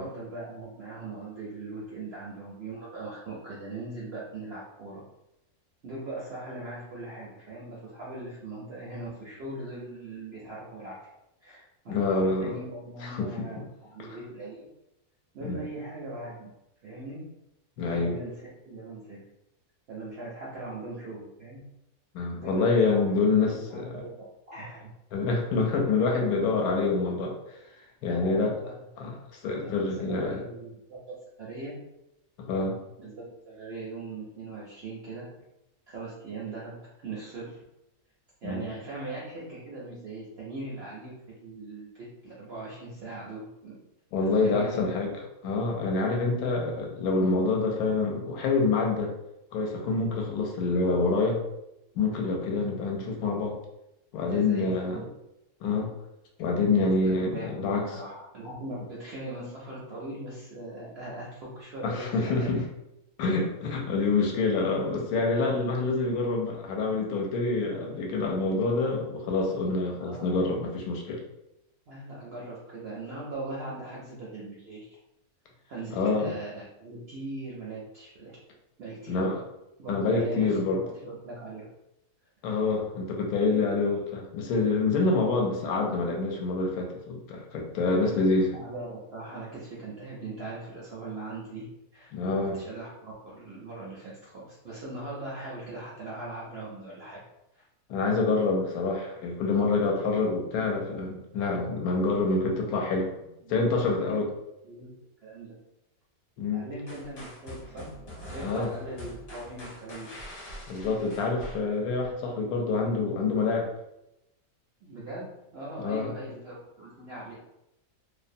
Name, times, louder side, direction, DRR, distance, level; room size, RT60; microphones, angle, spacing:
voice 1, 0.0-5.0 5.8-11.0 11.4-14.7 15.3-16.5 16.8-17.2 17.8-19.2 19.9-21.6 22.3-24.1 24.5-24.9 28.2-28.8 29.6-31.7 33.0-35.3 35.9-37.6 38.4-43.8 44.2-44.9 54.2-55.1 56.7-62.5 70.0-70.3 71.9-74.9 75.7-78.4 78.8-79.4 79.8-81.7 88.0-88.2 88.5-91.7 91.9-92.1 92.4-97.2 97.5-97.6 102.6-102.8 103.2-103.8 104.6-104.9 105.2-105.6 106.5-107.9 108.3-110.1 114.8-117.3, right 2 dB, 65° right, -6 dB, 0.6 m, -40 dB
voice 2, 11.9-12.5 13.0-13.3 14.0-14.1 15.4-15.6 17.8-18.1 22.1-23.9 25.1-27.3 28.0-28.5 29.0-29.2 29.4-30.4 32.4-32.8 38.4-38.7 44.1-45.1 45.4-49.1 49.5-51.4 51.9-53.6 54.1-55.1 55.6-55.9 56.4-57.8 61.8-62.6 63.2-71.2 75.9-76.3 79.1-79.4 79.9-80.8 82.4-88.5 92.1-92.6 97.9-103.1 103.5-104.3 106.4-106.6 108.4-108.7 110.7-113.7 115.8-116.1, left 3 dB, 75° left, 0 dB, 1.0 m, -26 dB
sound 1, 106.9-112.1, equal, 45° left, 1.1 m, -44 dB
2.6 x 2.1 x 2.6 m, 0.87 s
omnidirectional pair, 1.6 m